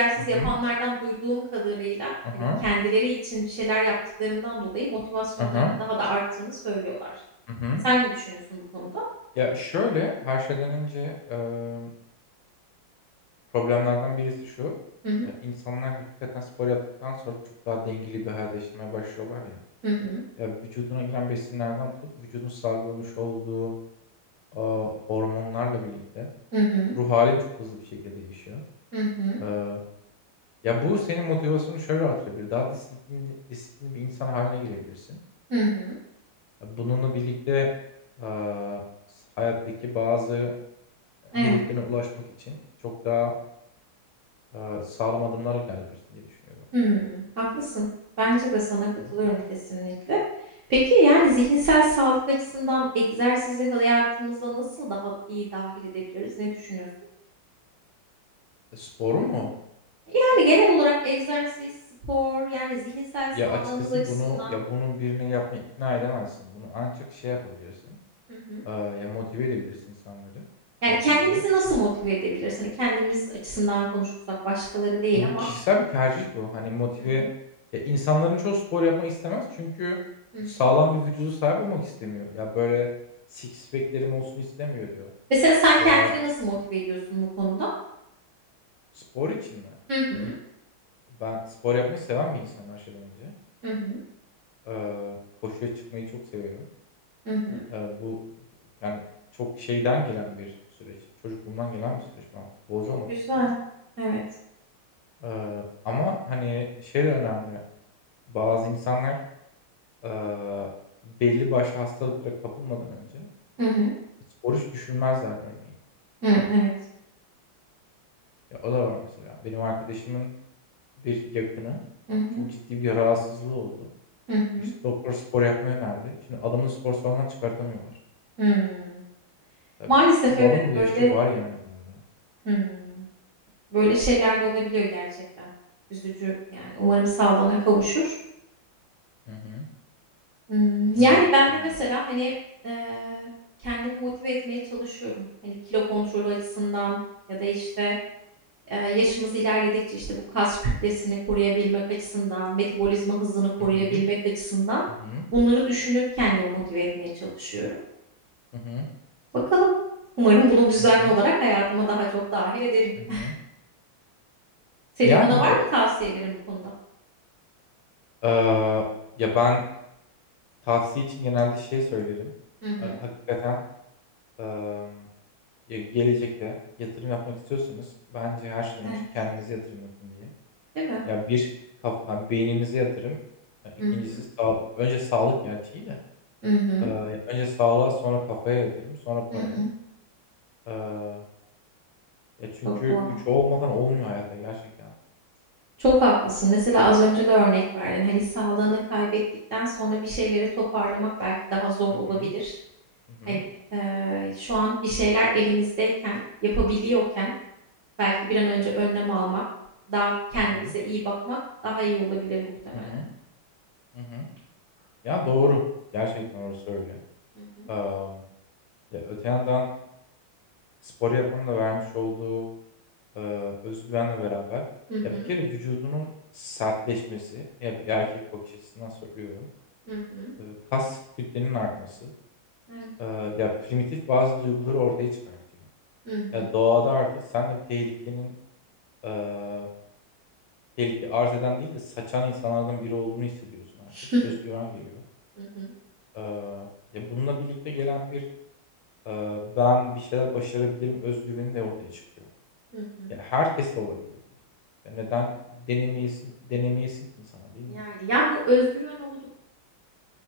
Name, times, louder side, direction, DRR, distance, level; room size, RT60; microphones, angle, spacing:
voice 1, 0.0-7.1 7.8-9.0 15.0-15.3 19.8-20.2 26.5-26.9 28.9-29.4 35.5-35.9 41.3-41.6 46.7-47.9 48.2-49.4 49.7-50.2 50.7-56.9 60.1-61.7 62.1-64.5 68.3-68.6 70.8-74.1 74.4-75.5 77.0-77.3 80.3-80.5 85.3-87.7 89.9-90.4 93.6-94.0 97.3-97.6 102.8-103.5 104.0-104.2 113.6-113.9 116.2-116.7 122.1-122.4 124.3-124.7 128.4-129.0 129.9-130.5 130.7-131.1 132.4-133.1 133.7-135.1 135.4-135.5 135.9-138.2 140.5-142.3 142.6-143.3 143.6-147.0 147.3-147.9 148.7-154.8 155.3-157.1 157.4-157.8 159.5-159.7 160.2-163.3 165.0-166.7 172.6-172.9 178.8-179.0 180.8-181.0 183.8-184.2 186.4-186.9 189.3-189.7 192.6-193.2 195.8-199.2 199.5-202.6 203.3-203.4 203.7-207.3 208.0-209.4 209.9-211.4 211.6-212.8 217.4-217.7 224.9-225.3 229.9-230.3 232.7-232.9 236.1-236.5 243.9-244.2 245.4-245.7 252.7-253.1 257.7-259.3, right 1 dB, 70° right, -6 dB, 0.7 m, -24 dB
voice 2, 2.2-2.6 5.4-5.7 7.5-7.8 9.4-11.9 13.5-14.7 15.4-16.0 16.3-17.4 17.7-19.6 20.4-23.7 24.5-26.3 27.0-28.6 29.4-29.8 30.6-35.2 36.6-37.7 38.2-38.8 39.4-39.5 39.8-40.5 41.3-42.1 42.5-42.6 43.0-43.3 44.5-46.2 46.5-46.6 49.0-49.1 58.7-59.5 63.3-67.7 68.6-69.8 70.1-70.4 71.1-71.4 75.1-77.2 77.7-80.0 80.5-82.9 83.3-85.1 85.8-86.1 89.1-89.7 91.2-93.3 94.7-95.2 95.4-96.0 96.3-96.7 97.7-98.2 98.8-99.0 99.4-100.5 100.8-100.9 101.2-102.0 102.3-103.1 105.2-107.6 108.3-109.2 110.0-110.7 111.0-112.3 112.6-113.3 114.4-115.6 118.6-120.3 121.0-121.8 122.4-123.9 124.8-127.9 129.8-129.9 130.4-132.0 139.3-139.7 141.0-141.1 153.6-154.0 155.0-155.2 158.5-158.9 163.0-163.3 165.0-165.5 168.2-168.8 169.2-169.6 170.7-172.3 172.8-173.6 174.4-175.1 175.7-177.8 178.1-180.3 181.0-181.5 181.8-183.2 183.6-186.0 186.8-189.6 190.7-191.2 192.4-193.0 193.3-194.9 201.9-202.3 203.1-203.4 210.3-210.7 212.7-213.1 213.9-214.3 215.0-215.6 215.9-217.0 217.7-218.2 218.9-219.7 220.8-222.4 223.2-224.6 225.0-226.1 226.3-228.1 228.8-229.5 230.4-232.1 233.0-235.4 236.3-237.1 237.3-238.3 239.0-239.7 240.8-243.9 244.2-245.0 246.1-248.2 249.1-252.2 253.1-254.0 254.8-257.0 257.3-257.8, left 4 dB, 75° left, 2 dB, 1.2 m, -27 dB
5.1 x 2.4 x 2.9 m, 0.77 s
omnidirectional pair, 2.3 m